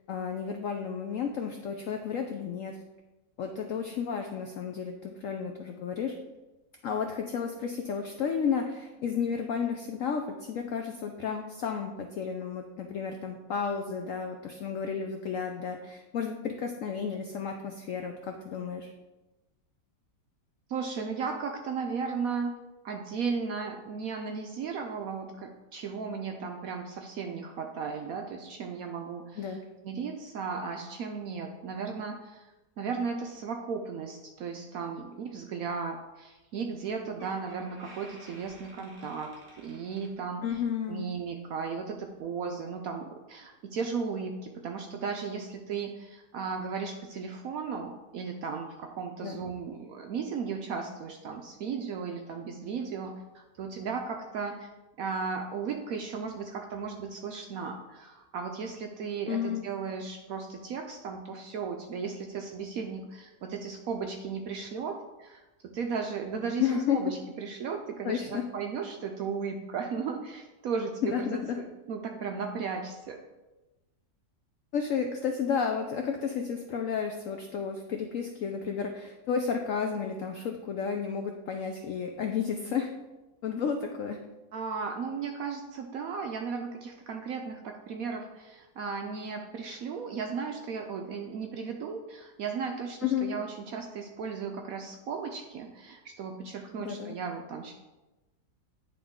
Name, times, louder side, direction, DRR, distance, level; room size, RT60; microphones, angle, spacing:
voice 1, 0.1-2.8 3.4-6.2 6.8-18.9 29.4-29.6 40.4-41.0 49.2-49.4 59.3-59.6 66.6-67.0 68.0-68.5 71.0-71.6 74.7-82.9 83.4-84.2 93.0-93.3 96.8-97.2, left 7 dB, 75° left, 4 dB, 0.7 m, -32 dB
voice 2, 20.7-22.6 22.8-29.6 29.8-39.3 39.6-40.4 40.9-54.7 55.0-65.4 65.7-73.2 84.5-97.7, right 5 dB, 75° right, 3 dB, 0.8 m, -35 dB
Door, 36.7-36.8 37.2-40.7 41.0-41.3 42.0-42.1, right 1 dB, 55° right, 2.1 m, -52 dB
9.3 x 3.8 x 3.6 m, 1.1 s
omnidirectional pair, 1.9 m